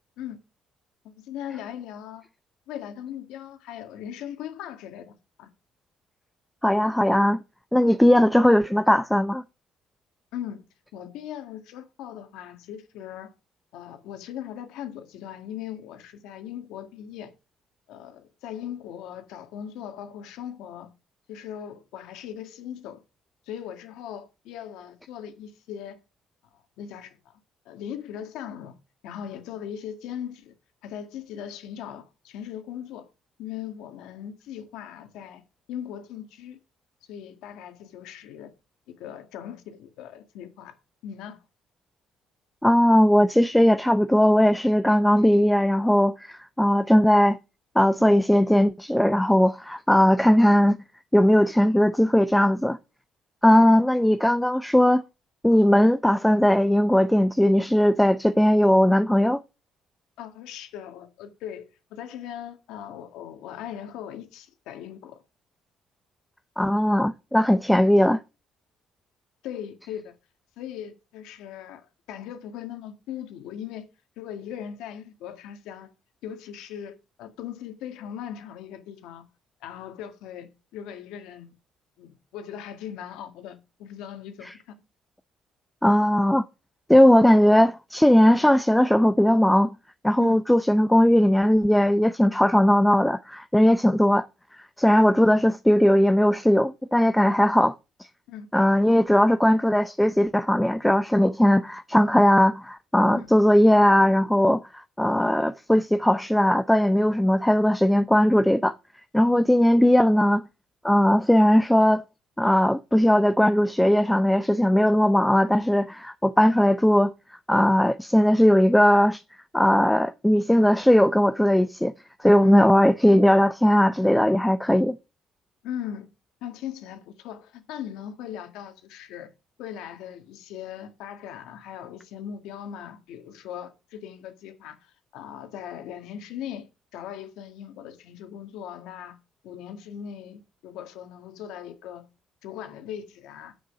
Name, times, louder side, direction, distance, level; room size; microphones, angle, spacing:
voice 1, 1.0-2.3 2.7-5.5 10.3-10.6 10.9-13.3 13.7-17.3 17.9-20.9 21.3-23.0 23.5-26.0 26.5-27.2 27.7-28.7 29.0-30.5 30.8-33.1 33.4-35.4 35.7-36.6 37.1-38.5 39.0-40.8 41.0-41.4 48.0-48.2 60.2-61.7 61.9-65.2 69.4-70.1 70.6-73.9 74.2-75.9 76.2-79.3 79.6-81.5 82.0-84.8 90.2-90.4 97.2-97.3 98.3-98.5 103.1-103.3 109.3-109.4 122.4-122.6 125.6-126.1 126.4-129.3 129.6-139.2 139.4-142.1 142.4-143.5, left 9 dB, 90° left, 1.9 m, -39 dB
voice 2, 6.6-7.4 7.7-9.4 42.6-47.4 47.8-50.8 51.1-52.8 53.4-55.0 55.4-59.4 66.6-68.2 85.8-86.4 86.9-89.7 90.0-94.3 94.8-97.7 98.5-108.7 109.1-110.5 110.8-112.0 112.4-117.1 117.5-119.2 119.5-121.9 122.2-125.0, equal, 5° left, 0.5 m, -19 dB
7.7 x 6.7 x 6.0 m
cardioid pair, 110°, 0 cm